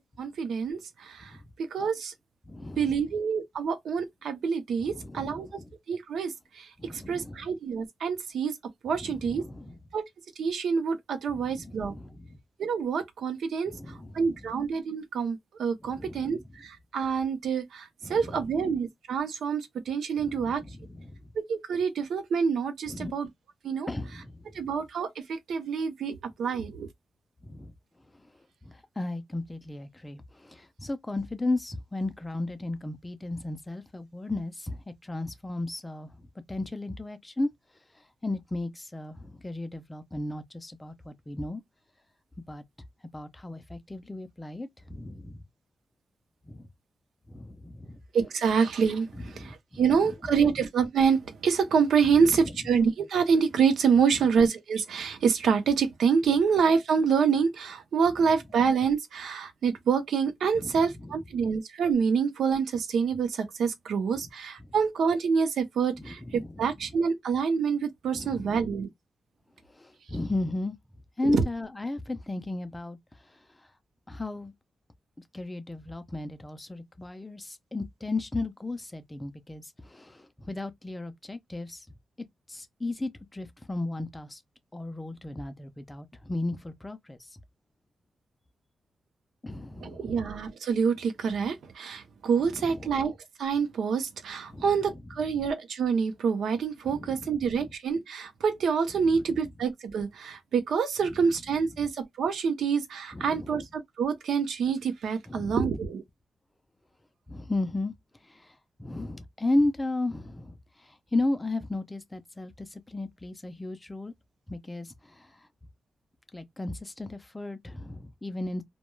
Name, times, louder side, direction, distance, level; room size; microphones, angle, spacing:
voice 1, 0.0-2.1 2.8-5.5 5.9-8.6 8.8-9.4 9.9-10.0 10.4-11.9 12.6-20.6 21.4-23.3 23.6-23.9 24.5-26.9 48.1-68.9 71.2-71.4 89.8-106.0, right 6 dB, 80° right, 0.6 m, -27 dB
voice 2, 2.5-3.0 4.8-5.7 6.8-7.5 9.0-9.8 11.3-12.4 13.7-14.5 15.8-16.3 18.0-18.5 20.2-21.2 22.9-23.1 23.9-24.7 27.4-27.7 28.6-36.1 36.5-37.5 38.2-41.6 42.5-42.6 43.1-45.4 46.5-46.7 47.3-48.0 49.3-50.1 50.4-50.5 52.0-52.6 58.2-58.3 60.5-61.1 64.6-64.7 66.0-66.6 68.1-68.7 69.7-70.8 71.2-73.0 74.1-74.5 75.3-81.9 82.5-84.4 84.7-87.3 89.4-90.2 92.5-92.9 94.5-94.7 96.9-97.5 99.1-99.4 103.1-103.6 105.3-105.6 107.3-107.9 108.2-114.1 114.5-115.3 116.3-118.6, left 2 dB, 10° left, 0.4 m, -35 dB
2.2 x 2.1 x 3.0 m
wide cardioid pair, 175°, 0 cm